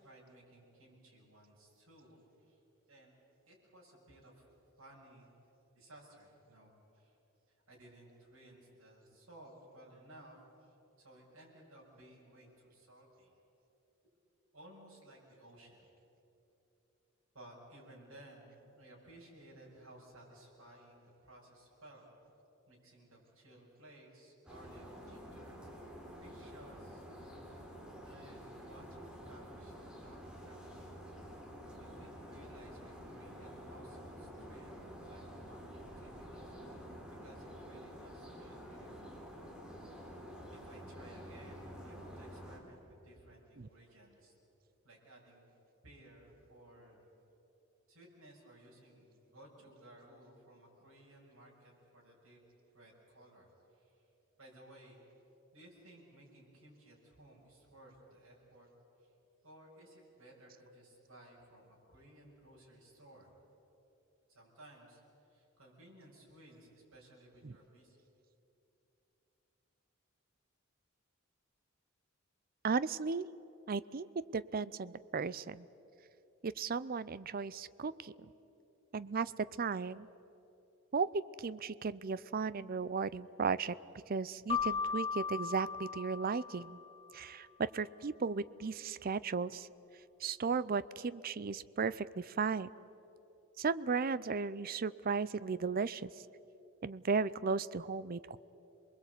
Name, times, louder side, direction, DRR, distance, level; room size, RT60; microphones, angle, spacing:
voice 1, 0.0-2.6 2.9-3.2 3.4-4.5 4.8-5.3 5.7-7.2 7.5-13.4 14.5-15.9 17.3-22.1 22.7-25.6 26.1-27.1 28.0-30.9 31.3-31.5 31.8-34.7 35.0-36.9 37.2-39.2 40.5-44.3 44.8-45.4 45.8-47.0 47.9-52.4 52.7-54.1 54.4-55.0 55.5-58.7 59.0-59.1 59.4-63.3 64.3-68.0, right 1 dB, 85° right, -3 dB, 6.3 m, -58 dB
sound 1, 24.5-42.6, equal, 5° right, 3.6 m, -49 dB
voice 2, 72.6-73.3 73.7-74.1 74.3-75.7 76.4-78.1 78.9-79.3 79.6-80.1 80.9-81.1 81.4-83.7 84.1-86.8 87.1-89.7 90.2-92.7 93.6-96.1 96.8-98.4, right 5 dB, 45° right, 18 dB, 0.5 m, -35 dB
Keyboard (musical), 84.5-87.0, left 6 dB, 30° left, 1.4 m, -37 dB
27.5 x 21.0 x 8.3 m, 3.0 s
head